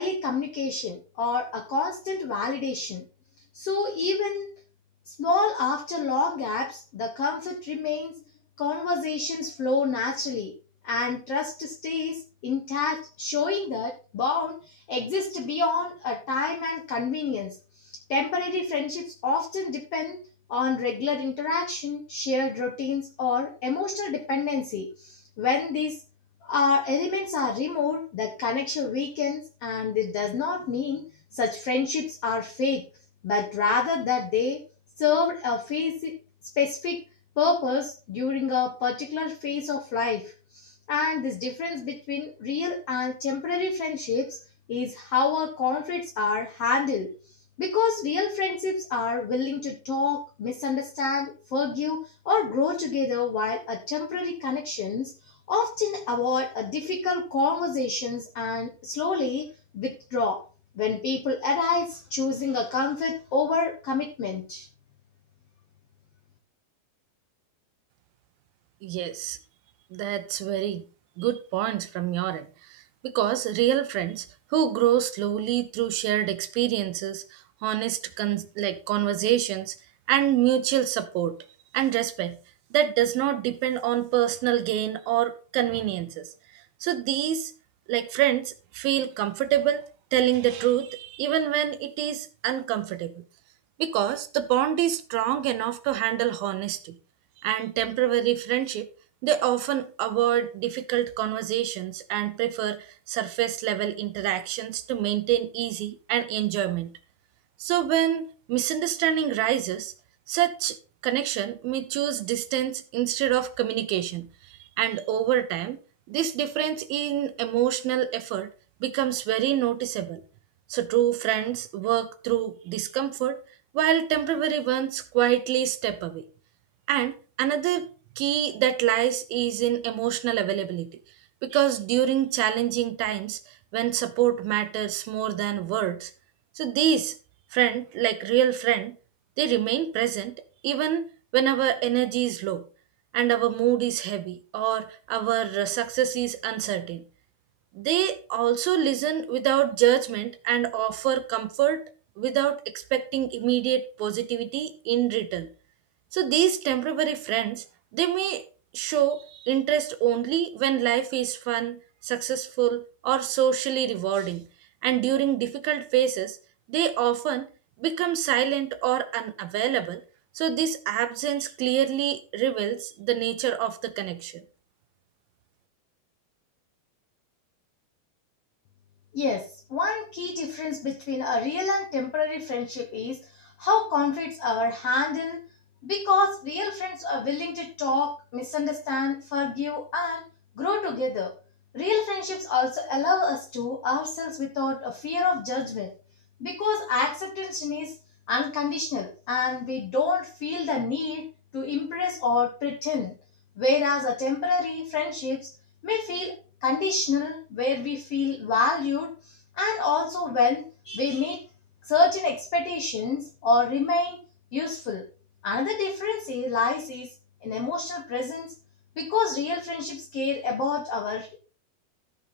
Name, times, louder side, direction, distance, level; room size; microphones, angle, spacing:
voice 1, 0.0-3.1 3.5-4.5 5.1-8.1 8.6-10.5 10.8-20.2 20.5-26.0 26.4-31.0 31.3-32.8 33.2-34.6 35.0-36.1 36.6-37.0 37.4-44.4 44.7-47.1 47.6-55.1 55.5-59.5 59.7-60.4 60.7-64.7 179.1-179.4 179.7-185.4 185.8-190.2 190.5-191.3 191.7-195.9 196.4-197.9 198.3-201.2 201.5-203.2 203.6-205.5 205.8-206.3 206.6-211.4 211.9-214.2 214.5-215.0 215.4-217.1 217.4-218.5 219.0-221.4, left 4 dB, 65° left, 1.5 m, -27 dB
voice 2, 68.8-69.4 69.9-70.8 71.2-74.3 74.5-79.8 80.1-81.4 81.7-82.4 82.7-86.3 86.8-87.5 87.9-89.8 90.1-93.2 93.8-97.0 97.4-98.9 99.2-106.9 107.6-109.9 110.3-110.8 111.0-115.8 116.1-118.5 118.8-120.2 120.7-123.4 123.7-126.2 126.9-127.9 128.2-131.0 131.4-136.1 136.6-137.2 137.5-139.0 139.4-140.4 140.6-141.1 141.3-142.7 143.1-147.0 147.8-151.9 152.2-155.5 156.1-157.6 157.9-158.4 158.7-164.5 164.8-166.4 166.7-167.5 167.8-170.0 170.4-174.4, right 11 dB, 75° right, 2.4 m, -26 dB
14.0 x 6.1 x 4.2 m
omnidirectional pair, 4.7 m